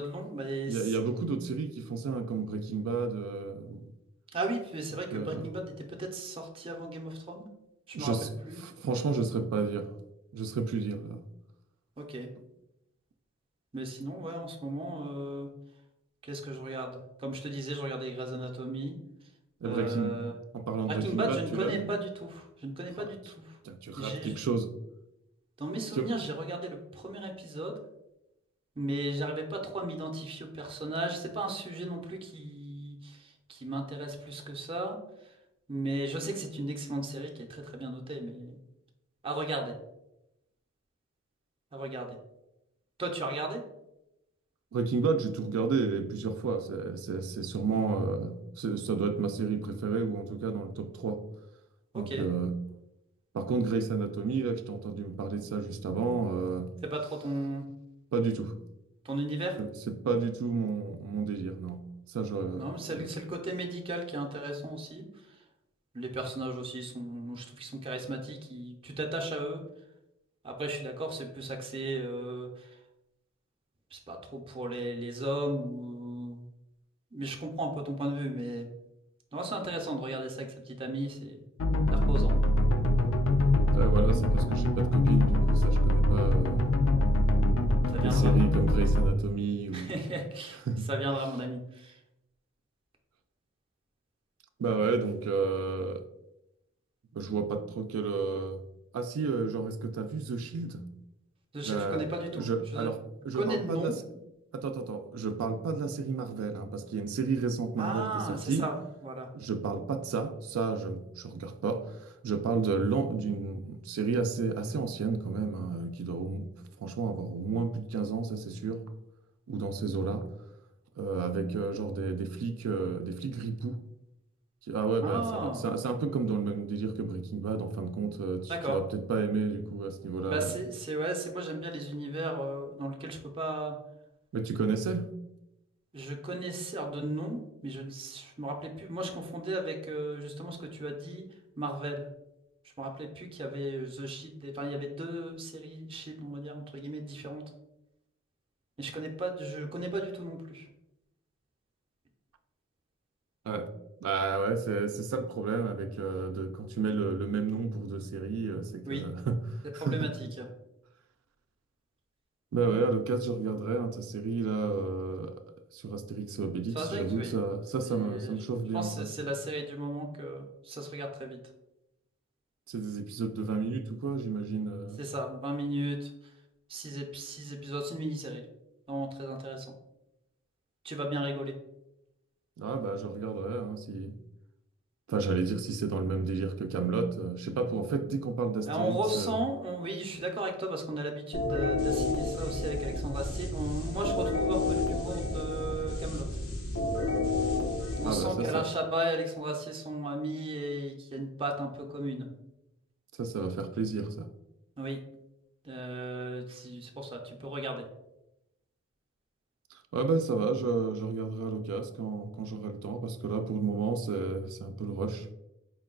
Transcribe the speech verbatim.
Non, mais Il y a, il y a beaucoup d'autres séries qui font ça, hein, comme Breaking Bad. euh, ah oui, mais c'est vrai que euh, Breaking Bad était peut-être sorti avant Game of Thrones. Je me je, rappelle s- plus. Franchement, je ne saurais pas dire. Je ne saurais plus dire, là. Ok. Mais sinon, ouais, en ce moment, euh, qu'est-ce que je regarde? Comme je te disais, je regardais Grey's Anatomy. Et Breaking... Euh, En parlant de Breaking Breaking Bad, je Bad, ne tu l'as connais vu? pas du tout. Je ne connais pas Ah, du tout. putain, tu rates J'ai- quelque je- chose. Dans mes Parce souvenirs, que j'ai regardé le premier épisode, mais j'arrivais pas trop à m'identifier au personnage. C'est pas un sujet non plus qui, qui m'intéresse plus que ça. Mais je sais que c'est une excellente série qui est très très bien notée, mais à regarder, à regarder. Toi, tu as regardé? Breaking Bad, j'ai tout regardé plusieurs fois. C'est c'est- c'est sûrement... euh, c'est- ça doit être ma série préférée, ou en tout cas dans le top trois. Ok. Donc, euh, par contre, Grey's Anatomy, là, que je t'ai entendu me parler de ça juste avant, euh, C'est pas trop ton, pas du tout. ton univers? C'est c'est pas du tout mon, mon délire, non. Ça, je... Non, mais c'est le, c'est le côté médical qui est intéressant aussi. Les personnages aussi sont, je trouve qu'ils sont charismatiques, ils- tu t'attaches à eux. Après, je suis d'accord, c'est plus axé, euh, c'est pas trop pour les, les hommes, ou... mais je comprends un peu ton point de vue. Mais non, c'est intéressant de regarder ça avec sa petite amie, c'est c'est reposant. euh, voilà, c'est parce que j'ai pas de copine, du coup, ça, je connais pas euh, Ça des viendra. séries comme Grey's Anatomy ou... Ça viendra, mon ami. Bah ouais, donc euh, je vois pas trop quel... euh, Ah si, euh, genre, est-ce que t'as vu The Shield? The Shield, je connais pas du La- tout. je... Je Alors, je connais parle de pas de la... nom. Attends, attends, attends. Je parle pas de la série Marvel, hein, parce qu'il y a une série récente Marvel qui est Ah, c'est sortie. ça, voilà. Je parle pas de ça, ça je, je regarde pas. Je parle de l'an- d'une série assez, assez ancienne quand même, hein, qui doit au- franchement avoir au moins plus de quinze ans, ça c'est sûr, ou dans ces eaux-là, euh, avec euh, genre des, des flics, euh, des flics ripoux. qui- Ah ouais, bah, c'est un, c'est Ah, un- c'est un peu comme dans le même délire que Breaking Bad, en fin de compte, euh, tu, tu vas d'accord. peut-être pas aimer du coup à ce Bah niveau-là. c'est, c'est ouais, c'est moi j'aime bien les univers euh, dans lesquels je peux pas. Mais tu connaissais? Je connaissais alors, de nom, mais je ne je me rappelais plus. Moi, je confondais avec euh, justement ce que tu as dit, Marvel. Je me rappelais plus qu'il y avait euh, The Shield. Enfin, il y avait deux séries Shield, on va dire entre guillemets différentes. Et je connais pas, je connais pas du tout non plus. Ouais. Bah ouais, c'est c'est ça le problème avec euh, de, quand tu mets le, le même nom pour deux séries, euh, c'est que Oui, c'est problématique. bah ouais, à l'occasion, je regarderai hein, ta série là euh, sur Astérix et Sur Obélix. Astérix, J'avoue que oui. ça, ça, ça me, ça C'est, me chauffe je bien pense que ça. c'est la série du moment que ça se regarde très vite. C'est des épisodes de vingt minutes ou quoi, j'imagine. euh. C'est ça, vingt minutes, six épisodes, c'est une mini-série. Vraiment très intéressant. Tu vas bien rigoler. Ah bah je regarderai hein, si. Enfin, j'allais dire si c'est dans le même délire que Camelot. je sais pas, pour en fait, dès qu'on parle Alors, on d'Astérix. euh, ressent, on- oui, je suis d'accord avec toi parce qu'on a l'habitude de- d'assigner ça aussi avec Alexandre Astier. On- moi, je retrouve un peu l'humour de Camelot. On Ah bah sent ça, qu'Alain ça, Chabat et Alexandre Astier sont amis et qu'il y a une patte un peu commune. ça, ça va faire plaisir ça. Oui, Euh, c'est c'est pour ça, tu peux regarder. Ouais bah ça va, je, je regarderai à l'occasion quand, quand j'aurai le temps, parce que là pour le moment c'est c'est un peu le rush.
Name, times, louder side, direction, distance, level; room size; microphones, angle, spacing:
voice 1, 0.0-0.9 4.3-7.4 7.9-8.6 12.0-12.3 13.7-15.5 16.2-19.0 19.6-20.3 20.9-23.6 24.0-24.4 25.6-27.7 28.8-35.3 35.7-38.6 39.2-39.7 41.7-42.2 43.0-43.6 51.9-52.3 56.8-57.6 59.0-59.6 62.5-65.4 65.9-69.6 70.4-72.8 73.9-76.4 77.1-78.7 79.3-81.4 81.9-82.3 87.9-88.3 89.7-90.6 90.9-92.0 101.5-102.5 102.7-102.9 103.3-103.9 107.8-108.8 109.0-109.3 125.0-125.6 128.5-128.8 130.3-133.8 135.9-141.2 141.6-142.1 142.8-147.4 148.8-150.7 158.9-159.1 159.8-160.5 166.7-167.4 167.8-168.3 168.7-171.4 175.0-176.1 176.7-178.4 178.9-179.7 180.8-181.5 188.7-196.3 198.0-202.3 204.8-205.0 205.6-207.8, right 1 dB, 25° right, 0.5 m, -35 dB
voice 2, 0.7-3.9 5.1-5.5 7.9-8.3 8.6-9.9 10.3-11.2 19.6-20.2 20.5-21.9 23.0-23.1 23.6-24.7 25.9-26.1 44.7-51.2 51.9-52.5 53.3-56.7 58.1-58.5 59.6-61.8 62.1-63.1 83.7-86.7 88.0-89.9 90.7-90.9 94.6-96.0 97.1-98.6 98.9-100.9 101.6-102.1 102.3-103.9 104.5-108.7 109.3-116.5 116.8-118.9 119.5-120.2 121.0-123.8 124.7-130.6 134.3-135.1 153.5-153.7 154.0-160.1 162.5-165.4 165.7-169.1 172.7-175.0 182.6-184.2 185.1-189.4 198.0-198.7 203.2-204.3 209.9-215.3, right 4 dB, 85° right, 0.3 m, -31 dB
sound 1, 81.6-89.1, left 1 dB, 70° left, 0.4 m, -24 dB
sound 2, 191.3-199.0, left 3 dB, 90° left, 0.8 m, -31 dB
4.5 x 2.2 x 3.6 m
head